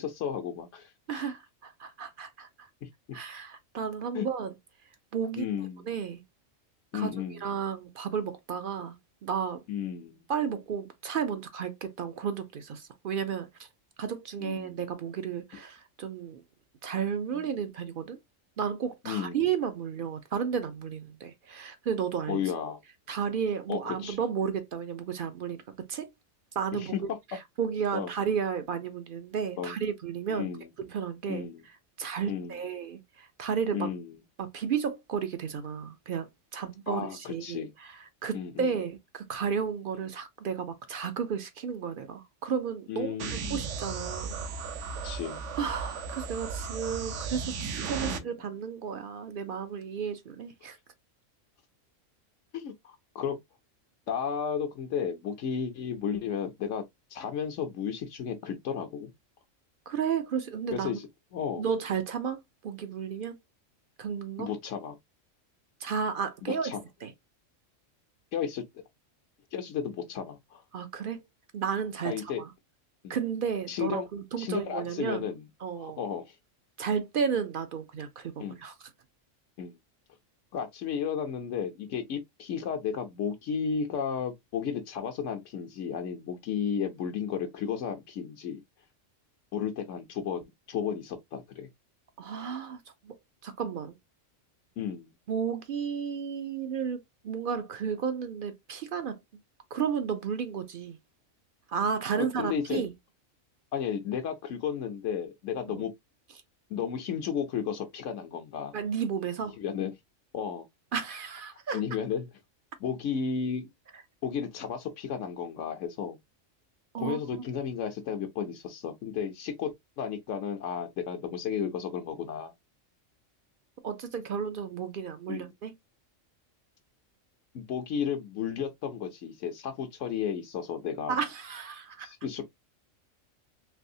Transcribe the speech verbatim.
쳤어 하고 막. 나는 한 번 모기 음, 때문에 음, 음, 가족이랑 밥을 먹다가 나 음, 빨리 먹고 차에 먼저 가겠다고 그런 적도 있었어. 왜냐면 가족 중에 음, 내가 모기를 좀 잘 물리는 편이거든? 나는 꼭 음, 다리에만 물려. 다른 데는 안 물리는데. 근데 너도 알지? 어이야, 다리에, 뭐, 어, 아, 뭐 그치. 넌 모르겠다. 왜냐면 모기 잘 안 물리니까. 그치? 나는 모기, 모기가 어, 다리에 많이 물리는데, 어, 다리에 물리면 되게 음, 불편한 게, 음, 잘 음, 때 다리를 막, 음, 막 비비적거리게 되잖아. 그냥 아, 잠버릇이. 그치. 음, 그때 그 가려운 거를 싹 내가 막 자극을 시키는 거야, 내가. 그러면 너무 음, 긁고 싶잖아. 그치. 아, 그래서 내가 지금 그래서 스트레스를 받는 거야. 내 마음을 이해해 줄래? 그렇, 나도 근데 모기 물리면 내가 자면서 무의식 중에 긁더라고. 그래, 그럴 수, 근데 그래서 난, 이제, 어, 너 잘 참아? 모기 물리면? 긁는 거? 못 참아. 자, 아, 못 참아. 깨어있을 때. 깨어있을 때, 깨어있을 때도 못 참아. 아, 그래? 나는 아, 잘 이제, 참아. 음, 근데 너랑 신경, 공통점이 신경을 안 뭐냐면, 쓰면은, 어, 어, 잘 때는 나도 그냥 긁어버려. 음, 음. 그 아침에 일어났는데 이게 이 피가 내가 모기가 모기를 잡아서 난 피인지 아니 모기에 물린 거를 긁어서 난 피인지 모를 때가 한 두 번, 두 번 있었다 그래. 아, 정말. 잠깐만. 음. 모기를, 뭔가를 긁었는데 피가 나, 그러면 너 물린 거지. 아, 다른 어, 근데 사람 이제 피? 아니 내가 긁었는데 내가 너무 너무 힘주고 긁어서 피가 난 건가? 아, 네 몸에서? 아니면은 어 아니면은 모기 모기를 잡아서 피가 난 건가 해서 보면서도 어, 긴가민가 했을 때가 몇 번 있었어. 근데 씻고 나니까는 아 내가 너무 세게 긁어서 그런 거구나. 어쨌든 결론적으로 모기는 안 음. 물렸네. 모기를 물렸던 거지. 이제 사후 처리에 있어서 아, 내가 실수,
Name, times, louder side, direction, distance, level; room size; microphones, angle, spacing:
voice 1, 0.0-1.2 2.8-3.2 4.1-4.3 5.3-5.9 6.9-7.5 9.7-10.2 14.4-14.8 17.3-17.5 19.0-19.4 22.3-22.8 23.7-24.2 26.7-26.9 27.9-28.1 29.6-29.8 30.3-30.7 31.3-31.6 32.3-32.6 33.7-34.2 36.9-37.7 38.3-38.7 42.9-43.7 45.0-45.4 48.0-48.3 52.5-53.4 54.1-56.8 57.1-59.1 60.7-61.1 61.3-61.7 64.4-65.0 66.4-66.8 68.3-68.6 69.5-70.6 72.0-72.4 73.0-73.1 73.7-74.1 74.4-75.4 75.7-76.3 78.4-78.6 79.6-79.8 80.5-88.6 89.5-90.4 90.7-91.7 93.6-93.7 94.8-95.1 102.2-102.9 103.7-105.9 106.7-108.7 109.6-109.9 110.3-110.7 111.7-112.3 112.8-113.7 114.2-116.2 117.0-122.5 125.3-125.5 127.5-131.2 132.0-132.4, left 7 dB, 75° left, 1.0 m, -33 dB
voice 2, 1.1-2.7 3.1-4.5 5.1-5.5 5.8-6.2 6.9-9.0 9.2-9.6 10.3-13.7 14.0-16.4 16.8-18.2 18.6-22.4 23.1-26.1 26.6-30.5 30.8-31.5 32.0-33.9 34.4-44.5 44.7-45.2 45.5-50.8 59.9-61.0 61.6-63.4 64.0-64.5 65.8-66.7 67.0-67.1 70.7-71.2 71.5-72.1 72.4-72.5 73.1-75.3 75.6-76.0 76.8-78.7 92.2-93.2 93.4-93.9 95.3-99.2 99.7-101.0 101.7-102.9 105.7-105.8 108.7-109.5 110.9-111.8 116.9-117.2 123.8-125.7 131.1-132.1, right 7 dB, 55° right, 0.6 m, -33 dB
sound 1, 43.2-48.2, right 5 dB, 70° right, 0.9 m, -35 dB
3.3 x 3.0 x 2.6 m
omnidirectional pair, 1.3 m